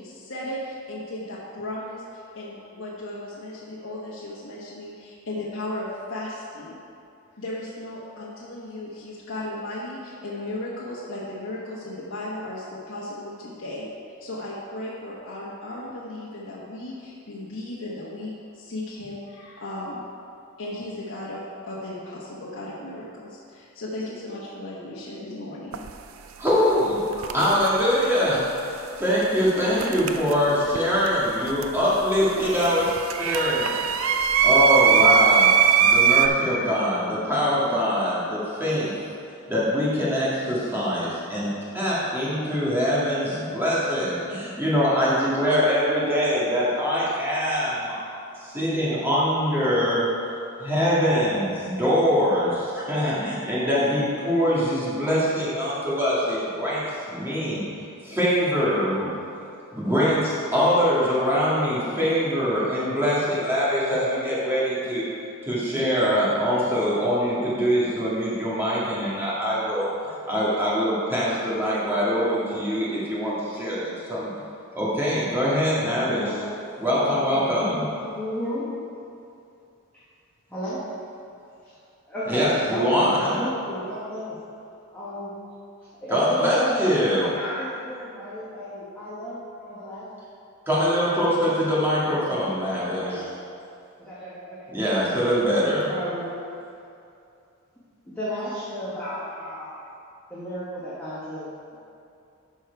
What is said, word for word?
said it and take that promise. And what Joy was mentioning, all that she was mentioning, and the power of fasting. There is no, I'm telling you, He's God Almighty, and miracles like the miracles in the Bible are still possible today. So I pray for our, our belief and that we believe and that we seek Him. Um, and He's the God of, of the impossible, God of miracles. So thank you so much for letting me share this morning. Hallelujah. Thank you, thank you for sharing. You uplifted our spirit. Oh, wow. The mercy of God, the power of God, the faith that we can exercise and tap into heaven's blessing. You know, I declare every day that I am sitting under heaven's doors and that He pours His blessing unto us. It grants me favor, grants others around me favor and blessing. Lavish, as we get ready to, to share, uh, also all you need to do is to unmute your mic, and I, I will I, I will pass the mic right over to you if you want to share some. Okay, go ahead, Lavish. Welcome, welcome. Mm-hmm. Hello? Okay. Yes, you are. God bless you. Come a little closer to the microphone, Lavish. Yeah, it's a little better. Um, the last year about uh, the miracle that God did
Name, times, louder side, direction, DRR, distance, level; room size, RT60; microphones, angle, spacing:
voice 1, 0.0-6.8 7.4-13.9 14.2-20.0 20.6-25.8, left 1 dB, 65° left, -7 dB, 1.2 m, -35 dB
sound 1, 25.7-25.9 27.1-27.7 29.8-30.8 31.1-36.3, right 7 dB, 65° right, 0.4 m, -21 dB
voice 2, 26.4-33.7 34.4-39.0 39.5-48.0 48.4-50.1 50.6-57.6 58.0-59.1 59.7-65.1 65.4-69.9 70.3-74.3 74.7-76.3 76.8-77.9 82.3-83.4 86.1-87.3 90.7-93.2 94.7-95.9, equal, 10° right, -8 dB, 2.0 m, -23 dB
voice 3, 75.8-76.4 76.9-78.6 80.5-80.8 81.6-81.7 82.1-84.4 84.9-85.3 86.0-90.0 92.7-93.3 94.0-94.6 95.5-96.2 98.1-99.7 100.3-101.5, equal, 10° left, -11 dB, 1.5 m, -33 dB
12.0 x 4.7 x 4.6 m, 2.6 s
head